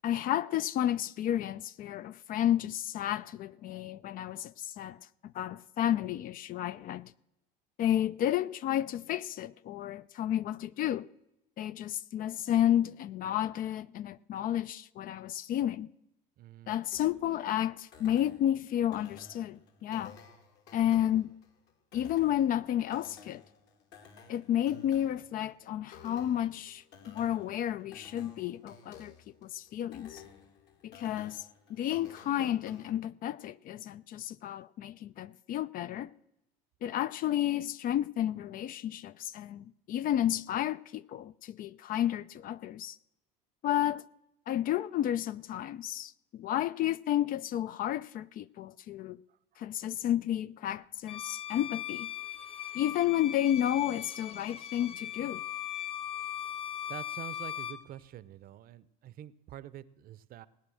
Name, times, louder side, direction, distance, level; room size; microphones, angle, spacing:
voice 1, 0.0-5.0 5.3-7.1 7.8-11.1 11.6-15.9 16.7-20.1 20.7-21.3 21.9-23.4 24.3-29.1 29.4-30.2 30.8-31.4 31.7-36.1 36.8-43.0 43.6-44.0 44.5-49.2 49.6-52.1 52.7-55.4, left 11 dB, 45° left, 0.4 m, -31 dB
voice 2, 16.4-16.7 56.9-60.5, right 12 dB, 45° right, 0.7 m, -46 dB
sound 1, 16.9-32.9, left 5 dB, 60° left, 2.3 m, -55 dB
Bowed string instrument, 51.1-57.9, left 11 dB, 30° left, 0.9 m, -39 dB
18.0 x 9.6 x 6.3 m
supercardioid pair, 100°, 20 cm